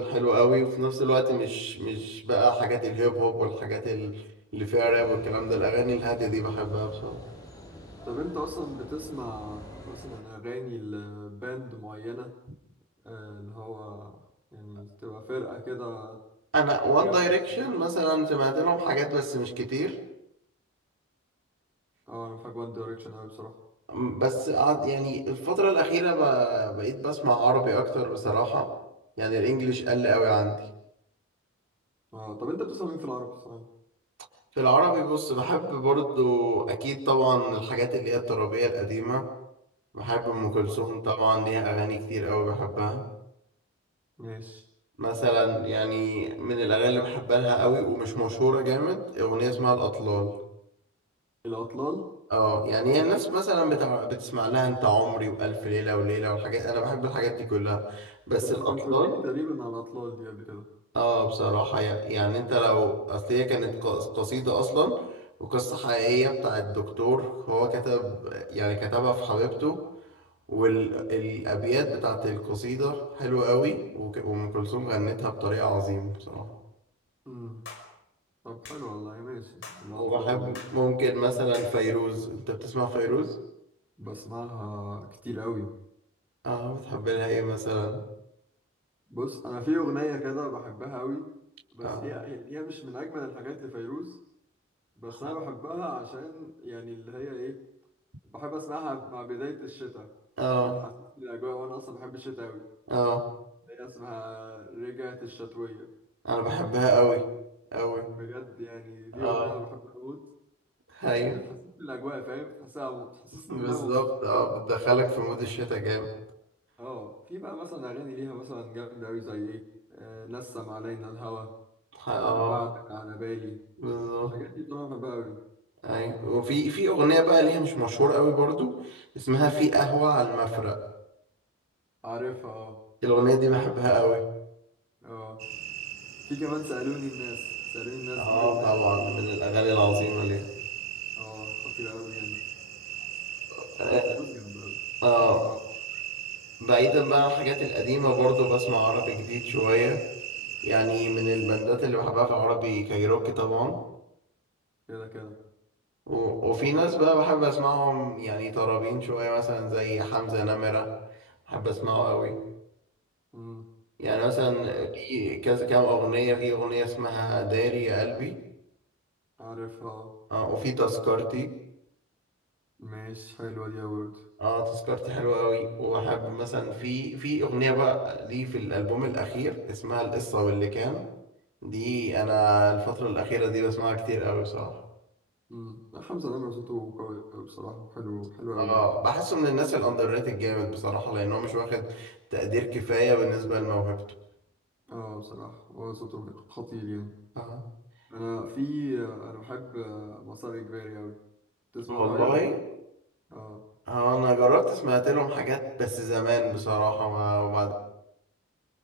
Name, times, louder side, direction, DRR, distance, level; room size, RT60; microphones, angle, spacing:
voice 1, 0.0-4.2 4.5-7.2 16.5-19.9 23.9-28.7 29.2-30.6 34.6-39.3 39.9-43.1 45.0-50.3 52.3-58.6 58.9-59.1 60.9-65.0 65.4-69.8 70.5-76.5 79.9-83.3 86.4-88.0 91.8-92.0 95.2-95.3 100.4-100.8 102.9-103.3 106.2-107.3 107.7-108.1 109.2-109.5 110.9-111.4 113.5-116.1 122.0-122.6 123.8-124.4 125.8-130.8 133.0-134.3 138.2-140.4 143.6-144.1 145.0-145.5 146.6-150.0 150.6-153.8 156.1-160.9 161.5-162.4 164.0-168.4 170.3-171.5 174.4-181.0 181.6-184.8 188.6-194.0 197.4-197.6 201.9-202.6 203.9-207.7, right 2 dB, 80° right, 0 dB, 4.0 m, -25 dB
sound 1, 4.8-10.2, equal, 20° left, 6.8 m, -46 dB
voice 2, 8.0-12.4 13.0-14.2 14.5-16.2 17.0-17.2 22.1-23.6 32.1-33.7 40.7-40.9 44.2-44.6 51.4-52.1 58.4-60.7 77.3-77.6 78.4-80.6 84.0-85.7 89.1-91.3 91.7-94.2 95.0-97.6 98.3-100.1 100.6-102.7 103.7-105.9 108.2-110.3 111.3-111.5 111.8-114.0 114.3-114.5 116.8-121.5 122.1-123.6 124.3-125.4 132.0-132.8 135.0-135.4 136.3-138.7 139.1-139.2 141.2-142.4 143.8-144.8 145.4-145.6 154.9-155.3 163.3-163.6 164.7-164.8 169.4-170.1 172.8-174.2 185.5-188.8 194.9-197.2 198.1-201.2 201.7-202.4 203.3-203.6, equal, 10° right, 0 dB, 3.8 m, -37 dB
Hand claps, 77.7-77.9 78.6-78.8 79.6-79.8 80.5-80.8 81.5-81.8, left 4 dB, 60° left, 5.9 m, -43 dB
sound 2, 135.4-151.6, right 12 dB, 50° right, 3.0 m, -38 dB
28.0 x 26.0 x 5.2 m, 0.76 s
head